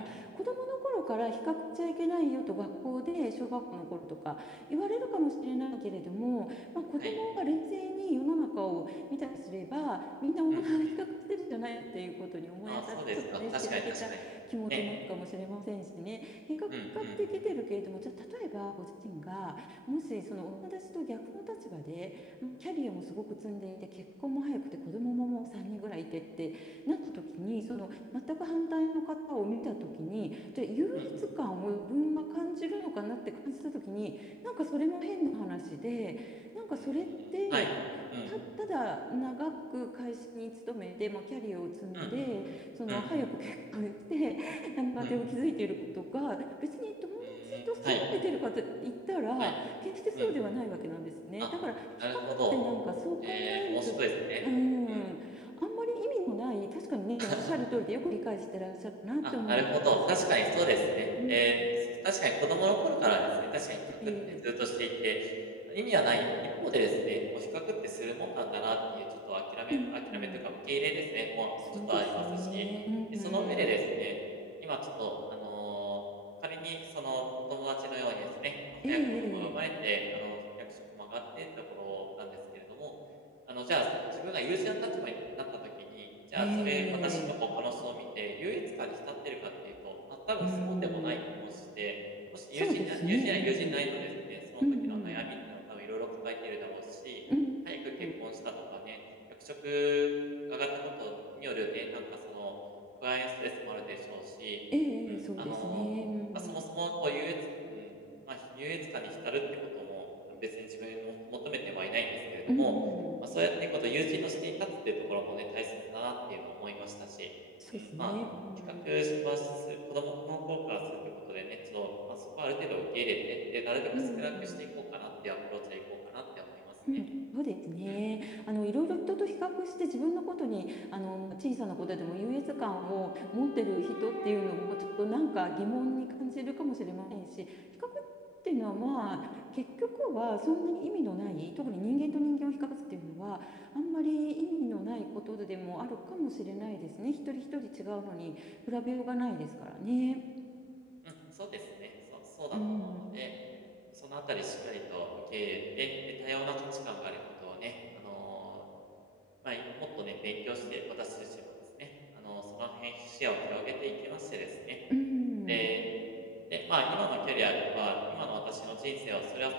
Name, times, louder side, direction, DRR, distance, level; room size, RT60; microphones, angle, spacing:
voice 1, 0.0-13.0 13.4-37.7 38.3-53.9 54.4-59.6 61.2-61.4 64.0-64.4 69.7-70.4 71.7-73.7 78.8-79.5 86.4-87.3 90.4-91.2 92.5-93.7 94.6-95.2 97.3-97.6 98.0-98.1 104.7-106.6 112.5-113.2 117.6-118.9 123.9-124.6 126.8-127.1 127.3-138.0 138.4-150.2 152.5-153.0 164.9-165.7, equal, 5° right, 3 dB, 0.4 m, -35 dB
voice 2, 12.6-14.2 14.7-14.8 16.7-17.2 31.0-31.1 36.8-37.1 37.5-37.7 38.1-38.3 41.9-42.1 42.9-43.1 45.0-45.1 47.2-48.0 49.4-49.5 50.1-50.3 51.4-51.5 52.0-52.6 53.2-54.4 54.9-55.0 57.2-57.5 59.2-61.7 62.0-65.4 65.7-72.2 72.5-72.7 73.2-74.1 74.6-76.0 76.4-79.0 79.3-80.4 80.9-82.9 83.5-91.5 91.8-91.9 92.3-94.6 95.0-97.2 97.7-99.0 99.4-100.1 100.5-100.7 101.0-102.6 103.0-104.6 105.4-105.9 106.3-107.4 107.7-107.9 108.3-109.4 109.8-112.7 113.2-117.3 117.7-118.2 118.7-120.8 121.3-126.7 127.9-128.0 151.0-153.3 154.0-158.6 159.4-164.8 165.5-165.8 166.5-169.5, right 2 dB, 45° right, 4 dB, 1.2 m, -35 dB
Wind instrument woodwind instrument, 131.7-136.8, left 4 dB, 60° left, 2.9 m, -43 dB
12.5 x 9.2 x 5.0 m, 2.5 s
head